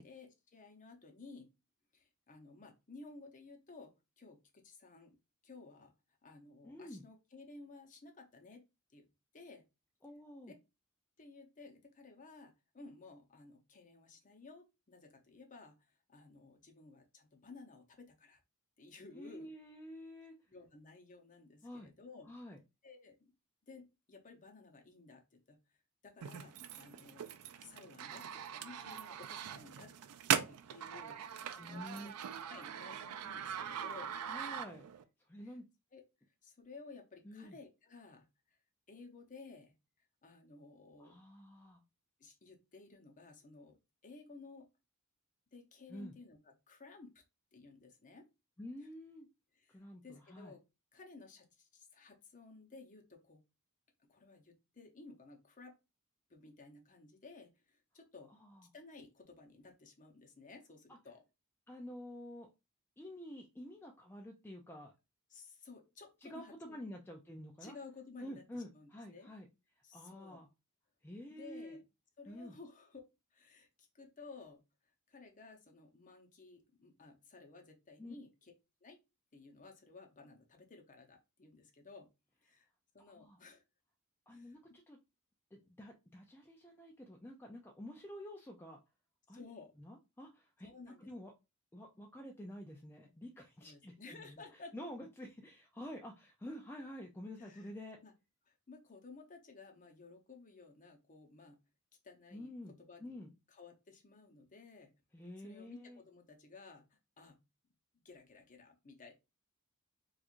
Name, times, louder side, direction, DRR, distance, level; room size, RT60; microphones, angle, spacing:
voice 1, 0.0-1.5 1.9-5.2 5.4-5.9 6.2-8.6 8.9-9.1 9.3-9.6 11.2-18.4 18.8-19.5 20.5-22.3 22.8-23.3 23.7-25.6 26.0-29.9 30.3-31.2 31.5-32.1 32.5-34.4 35.4-35.6 35.9-36.0 36.4-38.3 38.9-39.8 40.2-41.2 42.2-43.8 44.0-44.7 45.5-47.1 47.5-48.3 49.6-50.6 50.9-53.4 54.1-55.7 56.3-58.3 58.7-61.2 65.3-66.9 67.6-69.3 69.8-70.4 71.4-71.8 72.2-73.0 73.3-74.6 75.1-78.5 78.8-79.0 79.3-82.1 82.4-82.7 82.9-83.6 84.3-84.8 89.3-89.7 90.6-91.1 93.6-94.7 97.4-97.7 98.0-98.1 98.5-101.6 102.0-102.5 102.8-104.9 105.4-107.4 108.0-109.1, left 3 dB, 35° left, 3 dB, 0.7 m, -55 dB
voice 2, 6.6-7.0 10.0-10.5 19.1-20.3 21.6-21.9 22.2-22.6 31.6-32.2 34.3-34.8 35.3-35.7 37.2-37.6 41.0-41.8 45.9-46.1 48.6-49.3 49.7-50.5 58.4-58.7 60.9-61.0 61.7-62.5 63.0-64.9 66.2-67.8 68.2-69.5 69.9-70.5 71.0-71.8 72.3-72.6 78.0-78.2 83.2-83.4 84.3-85.0 85.5-88.8 89.3-89.4 89.8-90.7 91.0-91.3 91.7-94.4 94.7-98.0 102.3-102.7 103.0-103.3 105.1-106.0, left 1 dB, 10° left, 1 dB, 0.3 m, -49 dB
sound 1, 26.2-35.0, right 8 dB, 90° right, 0.4 m, -40 dB
4.4 x 2.4 x 2.4 m, 0.26 s
head